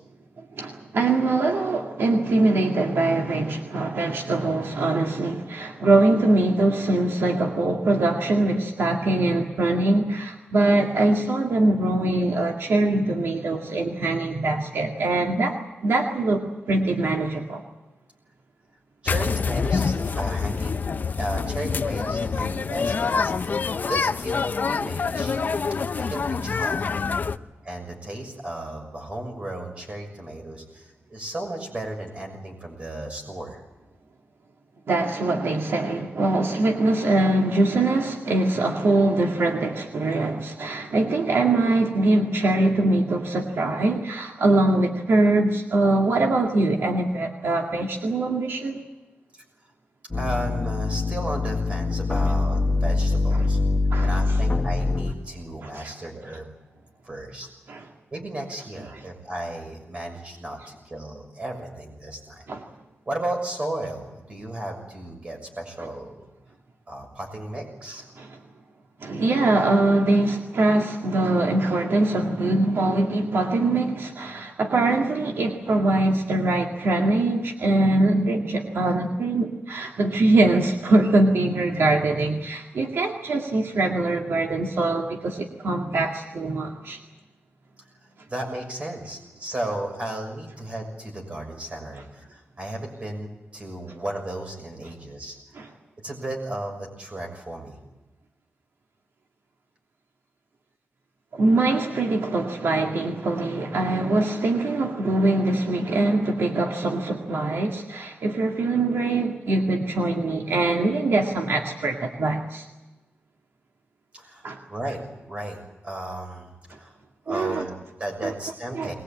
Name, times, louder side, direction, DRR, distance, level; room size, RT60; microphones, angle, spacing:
voice 1, 0.5-16.4 16.7-17.6 25.5-25.7 34.9-48.8 53.3-53.5 53.9-54.4 55.6-55.9 57.7-57.8 62.5-62.6 68.2-68.4 69.0-87.0 95.6-95.7 101.3-112.7 114.4-114.6 117.3-117.6 118.2-118.3 118.7-118.9, right 2 dB, 75° right, 1 dB, 2.1 m, -23 dB
voice 2, 19.0-20.9 21.2-25.4 26.0-26.8 27.6-33.6 49.3-49.4 50.2-53.6 54.0-56.5 57.0-57.5 58.1-62.5 63.1-66.3 66.9-68.0 88.3-95.7 96.0-97.8 114.1-116.9 117.3-118.9, right 1 dB, 30° right, 3 dB, 6.6 m, -34 dB
sound 1, 19.1-27.4, left 5 dB, 45° left, 0.7 m, -26 dB
sound 2, 50.1-55.1, left 3 dB, 30° left, 1.7 m, -23 dB
21.5 x 21.0 x 8.8 m, 1.0 s
wide cardioid pair, 160°, 4 cm